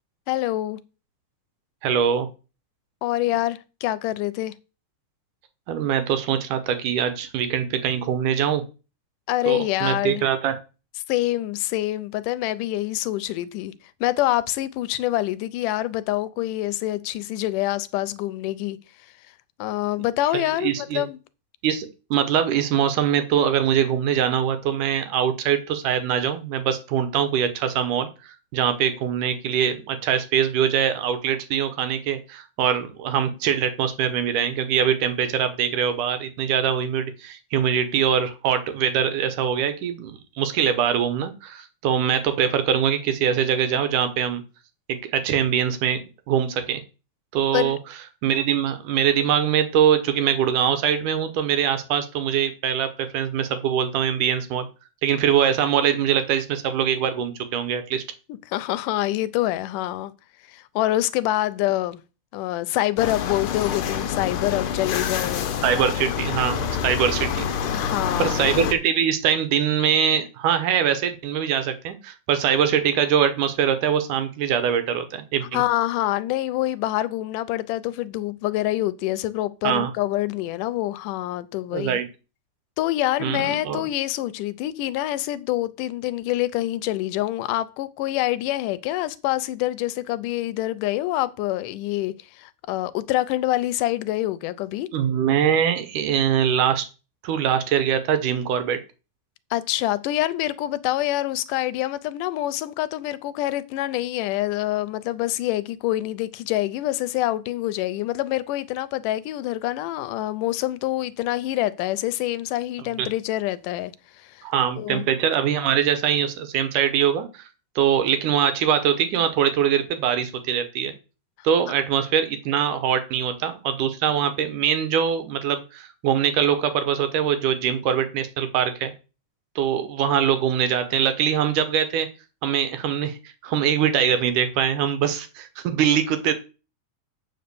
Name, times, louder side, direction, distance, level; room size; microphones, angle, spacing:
voice 1, 0.3-0.8 3.0-4.5 9.3-10.2 11.1-13.7 14.0-18.8 19.6-21.2 47.5-47.8 58.5-60.1 60.5-62.0 62.3-65.5 67.7-68.3 75.5-82.0 82.8-94.9 99.5-113.9 114.2-114.4 114.8-115.0, left 15 dB, 85° left, 2.2 m, -26 dB
voice 2, 1.8-2.3 5.7-8.6 9.5-10.6 20.3-21.1 21.6-28.1 28.5-40.1 40.4-44.4 45.0-46.0 46.3-46.8 47.3-47.8 48.2-52.9 53.1-54.7 55.0-58.0 65.6-67.5 68.2-75.6 79.6-79.9 81.7-82.1 83.2-83.8 94.9-96.8 97.2-98.8 113.0-113.1 114.4-117.4 117.8-120.9 121.4-128.9 129.6-132.1 132.4-133.2 133.4-136.3, right 8 dB, 80° right, 2.7 m, -23 dB
sound 1, 63.0-68.7, left 8 dB, 70° left, 1.3 m, -27 dB
8.2 x 5.5 x 6.8 m
omnidirectional pair, 3.6 m